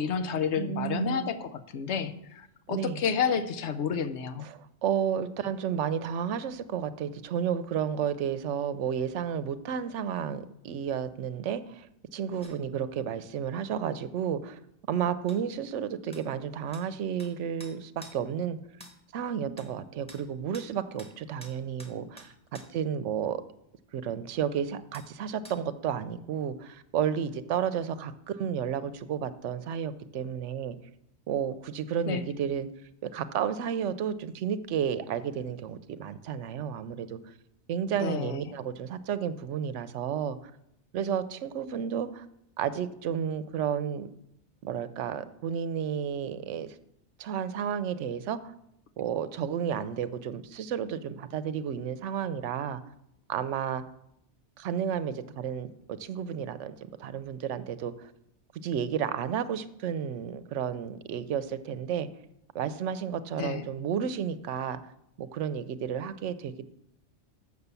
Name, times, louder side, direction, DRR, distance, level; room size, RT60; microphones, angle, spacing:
voice 1, 0.0-4.5 32.1-32.3 38.0-38.4 63.4-63.7, left 6 dB, 75° left, 12 dB, 1.0 m, -30 dB
voice 2, 0.6-1.3 2.7-3.0 4.4-11.9 12.1-14.6 14.9-18.6 19.1-23.4 23.9-30.8 31.3-32.7 33.1-37.2 37.7-40.4 40.9-42.3 42.6-44.1 44.6-46.7 47.2-48.5 49.0-52.8 53.3-53.8 54.6-56.7 57.0-58.1 58.6-62.1 62.5-64.8 65.2-66.7, right 8 dB, 85° right, 13 dB, 0.9 m, -32 dB
sound 1, 12.4-12.6 15.3-15.4 16.1-16.3 16.7-16.9 17.2-17.3 17.6-18.2 18.8-19.0 19.6-19.7 20.1-20.2 20.5-20.7 21.0-21.2 21.4-22.7 24.9-25.1 25.4-25.6, equal, 5° left, 1.0 m, -49 dB
6.9 x 6.7 x 6.8 m, 0.79 s
omnidirectional pair, 1.2 m